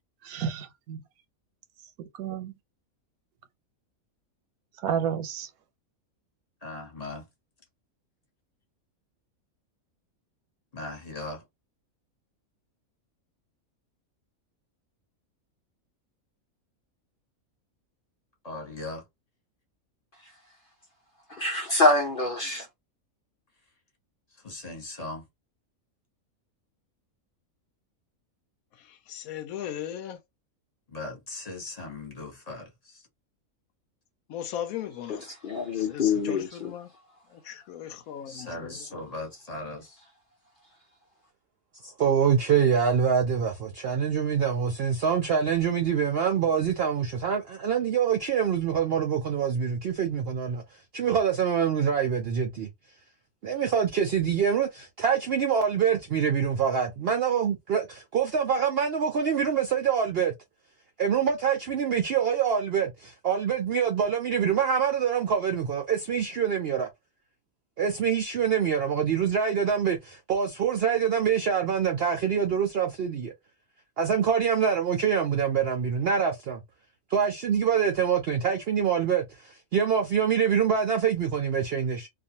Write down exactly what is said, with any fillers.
فکرم فراز احمد مهیار آریا سعیم داشت حسین سام سه دوه بعد سه سمیم دو فرز مساوی میکنه سر صحبت فراز. اوکی الوعده وفا چالنجو میدم حسین سام، چالنجو میدی به من، بازی تموم شد. هم الان دیگه آقا کی امروز میخواد ما رو بکنه باز بیرون؟ کی فکر میکنه الان کی میخواد اصلا من امروز رای بده؟ جدی نمیخواد کسی دیگه. امروز تک میدیم آلبرت میره بیرون. فقط من آقا گفتم فقط منو بکنیم بیرون به ساید آلبرت. امروز ما تک میدیم به کی؟ آقای آلبرت. آلبرت میاد بالا میره بیرون. من همه رو دارم کاور میکنم، اسم هیچ کیو نمیارم، اسم هیچ کیو نمیارم. آقا دیروز رای دادم به پاسپورت، رای دادم به شهروندم، تأخیری یا درست رفته دیگه. اصلا کاری هم ندارم، اوکی هم بودم برم بیرون، نرفتم. تو هشت دیگه باید اعتماد کنید. تک میدیم آلبرت، یه مافیا میره بیرون، بعداً فکر میکنیم به چینش.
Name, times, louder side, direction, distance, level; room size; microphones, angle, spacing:
voice 1, 0.2-1.0 2.0-2.6 4.8-5.5, right 8 dB, 90° right, 1.1 m, -31 dB
voice 2, 6.6-7.3 10.7-11.4 18.4-19.0 22.4-22.5 24.4-25.2 30.9-33.0 38.3-40.0, left 2 dB, 30° left, 1.0 m, -39 dB
voice 3, 21.3-22.7 35.1-36.7, left 3 dB, 55° left, 0.6 m, -25 dB
voice 4, 28.8-30.2 34.3-35.2 35.7-36.9 37.3-39.0, left 10 dB, 80° left, 1.0 m, -38 dB
voice 5, 41.8-52.7 53.4-60.3 61.0-66.9 67.8-73.3 74.0-76.6 77.1-82.1, right 7 dB, 70° right, 0.6 m, -25 dB
2.5 x 2.4 x 2.7 m
omnidirectional pair, 1.5 m